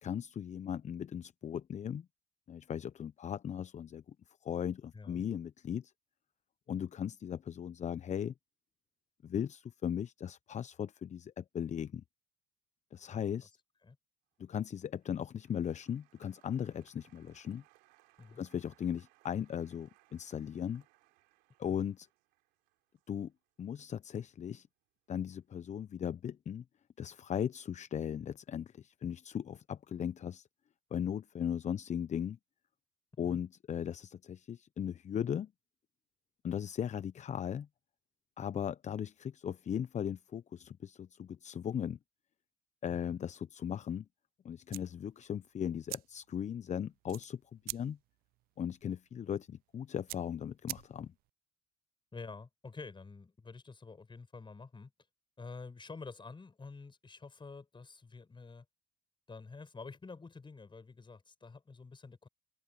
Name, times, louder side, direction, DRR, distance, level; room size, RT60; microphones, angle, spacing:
voice 1, 0.0-2.1 2.5-4.0 4.4-5.9 6.7-8.3 9.2-12.0 12.9-13.5 14.4-17.6 18.4-20.8 21.6-22.1 23.1-23.3 23.6-24.7 25.1-26.6 27.0-30.5 30.9-32.4 33.2-35.5 36.4-37.7 38.4-42.0 42.8-44.1 44.4-48.0 48.6-51.1, left 8 dB, 45° left, 0.9 m, -37 dB
Applause, 14.4-24.8 25.1-25.7, right 24 dB, 75° right, 3.7 m, -69 dB
sound 1, 44.6-51.3, right 18 dB, 60° right, 0.4 m, -48 dB
voice 2, 52.1-54.9 55.4-58.7 59.3-62.3, left 4 dB, 30° left, 5.2 m, -49 dB
open air
hypercardioid pair, 55°, 17 cm